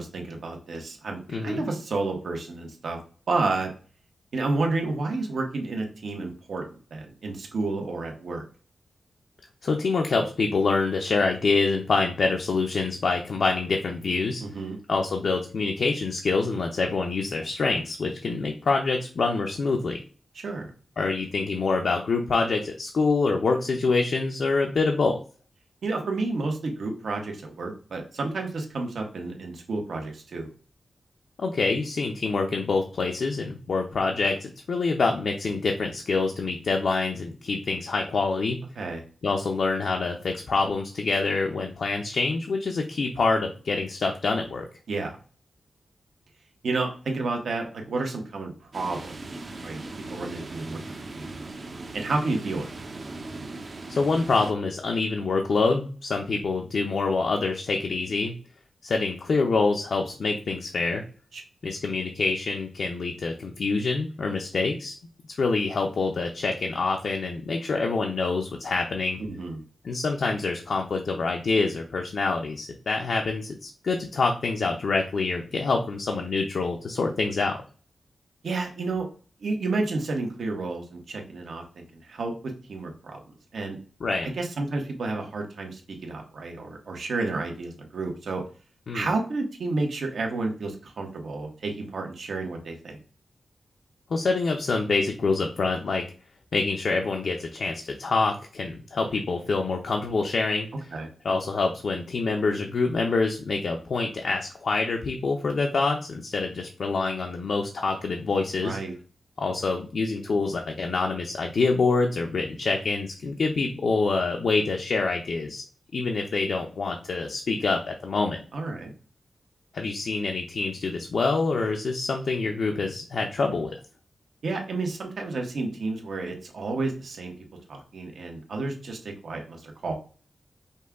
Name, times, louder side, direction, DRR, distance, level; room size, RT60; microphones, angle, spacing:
voice 1, 0.0-3.0 3.3-3.7 4.3-8.4 14.4-14.8 20.4-20.7 25.8-30.5 38.8-39.0 44.9-45.2 46.6-49.1 49.6-49.8 50.1-51.3 51.9-52.7 69.2-69.6 78.4-79.1 79.4-81.6 82.0-82.3 82.7-83.2 83.5-83.8 84.2-88.4 88.9-93.0 100.9-101.1 108.6-108.9 118.5-118.9 124.4-127.3 127.7-129.9, right 3 dB, 75° right, 2 dB, 1.1 m, -30 dB
voice 2, 1.3-1.6 9.6-14.4 14.9-20.0 21.0-25.2 31.4-38.6 39.2-44.6 53.9-58.3 58.8-61.0 61.6-64.9 65.4-69.2 69.8-77.6 84.0-84.3 88.9-89.1 94.1-96.0 96.5-100.7 101.2-108.8 109.4-115.6 115.9-118.4 119.7-123.7, left 3 dB, 65° left, 2 dB, 0.6 m, -26 dB
sound 1, 48.7-54.5, right 2 dB, 40° right, 0.6 m, -39 dB
5.4 x 2.2 x 3.6 m, 0.39 s
wide cardioid pair, 150°, 0 cm